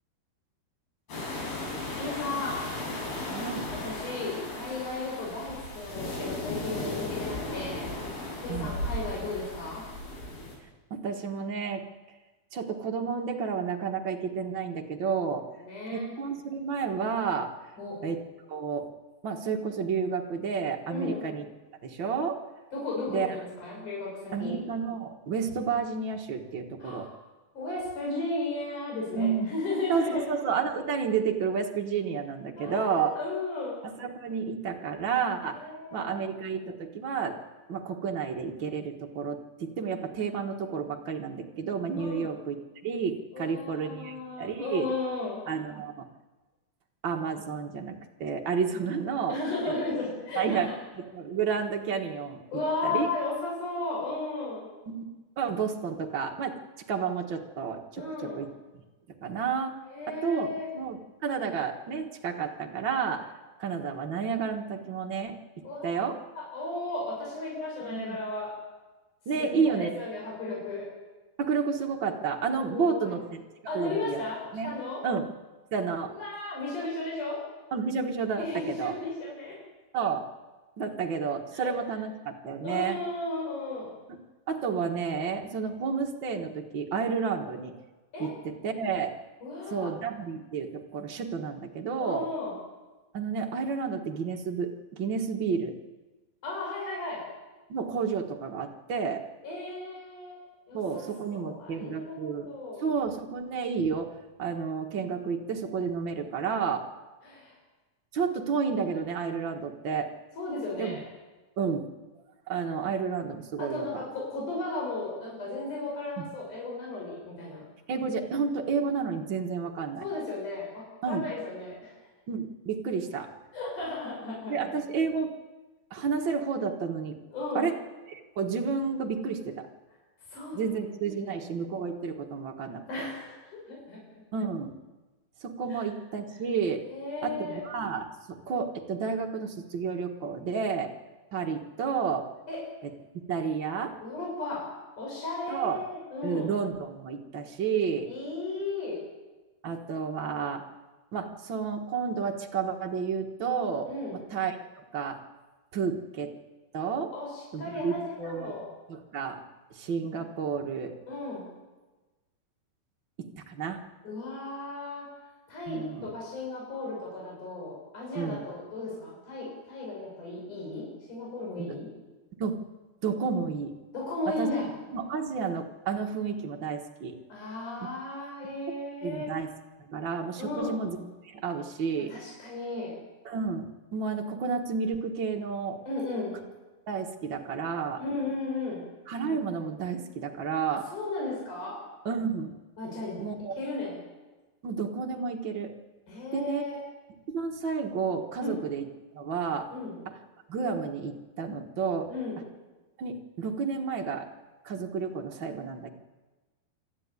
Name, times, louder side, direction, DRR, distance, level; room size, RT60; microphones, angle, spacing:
sound 1, 1.1-10.6, left 2 dB, 70° left, 7.9 m, -36 dB
voice 1, 2.0-2.6 3.7-7.8 8.4-9.8 15.6-16.1 17.8-18.0 20.9-21.2 22.7-24.6 26.8-27.1 27.5-30.3 32.6-33.8 35.5-36.2 42.0-42.3 43.3-45.4 49.3-50.7 52.5-54.7 58.0-58.4 59.9-60.7 65.6-66.0 66.3-68.5 69.4-70.9 72.6-73.2 73.7-75.0 76.0-77.4 78.4-79.6 81.5-81.7 82.6-84.0 88.1-88.3 89.4-89.9 92.0-92.5 96.4-97.2 99.4-100.4 100.7-101.0 101.3-102.8 107.3-107.6 110.4-111.0 113.6-117.7 120.0-120.7 121.0-121.9 123.5-124.7 127.3-127.7 130.3-130.8 131.2-131.4 132.9-133.4 133.7-134.0 135.7-135.9 136.9-137.6 142.5-142.6 144.0-144.6 145.0-146.5 148.1-149.0 153.9-154.2 157.1-158.6 161.1-161.4 164.0-165.1 165.5-171.9 173.9-174.7 177.3-179.3 180.4-180.8 182.1-183.0 185.9-186.3 188.0-188.8 190.7-191.8 192.8-193.2 193.6-194.0 196.1-196.7 198.4-198.6 199.7-199.9 202.1-202.4, left 2 dB, 50° left, -3 dB, 7.5 m, -35 dB
voice 2, 3.3-3.7 8.5-8.7 10.9-11.8 12.5-15.4 15.9-17.5 18.0-18.2 18.5-18.9 19.2-21.4 21.8-22.4 23.1-23.3 24.3-27.1 29.1-29.5 29.9-33.1 33.8-35.6 35.9-37.4 37.7-42.6 42.8-44.9 45.5-46.1 47.0-49.4 49.6-49.7 50.3-50.7 51.0-52.4 52.8-53.1 54.9-55.0 55.4-56.6 56.9-58.5 59.2-59.8 60.1-60.5 60.7-63.3 63.6-65.4 65.8-66.2 67.8-68.2 69.2-69.9 71.4-73.4 73.7-74.2 74.5-74.7 75.0-75.2 75.7-76.1 77.7-79.0 79.9-80.3 80.8-83.0 84.5-87.7 88.2-89.2 89.7-92.2 93.1-95.8 97.7-99.2 100.7-102.5 102.8-104.1 104.4-106.8 108.1-110.1 110.8-111.0 111.6-111.9 112.5-114.0 116.2-116.3 117.9-120.0 121.0-121.3 122.3-123.3 124.5-125.3 125.9-127.2 127.5-127.8 128.1-129.7 130.5-133.1 134.3-134.7 135.4-136.8 137.2-140.9 141.3-142.3 142.8-142.9 143.3-143.9 145.5-145.8 146.2-148.1 149.6-150.6 151.1-155.2 155.7-156.3 156.7-157.1 157.5-158.5 158.9-159.4 159.7-161.0 163.2-163.8 165.7-166.1 168.1-168.4 171.7-171.8 172.4-172.6 173.0-173.7 174.3-174.5 174.9-177.2 179.0-179.5 179.8-181.0 181.2-182.1 183.2-185.8 186.9-188.0 189.1-190.9 192.0-192.5 193.2-193.5 194.6-195.8 196.3-196.6 197.3-198.8 199.1-199.7 200.5-202.1 203.0-204.3 204.6-205.9, right 6 dB, 85° right, 1 dB, 1.0 m, -31 dB
25.5 x 13.0 x 9.8 m, 1.2 s
omnidirectional pair, 4.8 m